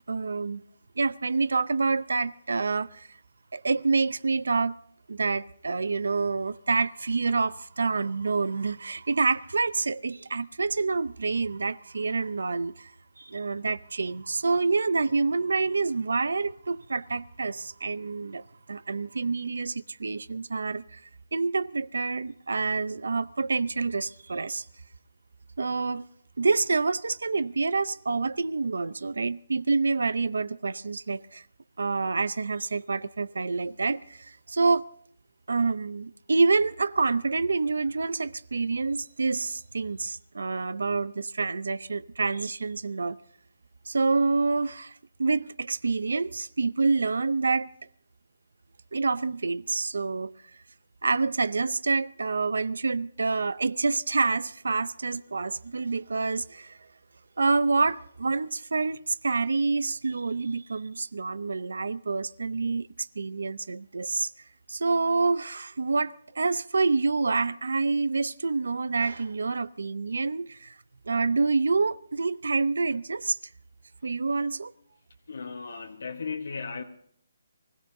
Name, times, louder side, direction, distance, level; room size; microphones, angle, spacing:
voice 1, 0.1-0.6 1.0-3.1 3.5-4.7 5.1-12.9 13.2-21.0 21.3-24.7 25.6-26.0 26.4-31.4 31.8-34.9 35.5-43.2 43.9-47.7 48.9-50.3 51.0-56.8 57.4-64.3 64.7-70.8 71.1-73.4 74.0-74.7, right 4 dB, 90° right, 0.6 m, -27 dB
voice 2, 75.3-76.8, left 5 dB, 60° left, 1.3 m, -36 dB
24.5 x 16.0 x 2.7 m
hypercardioid pair, 180°, 0 cm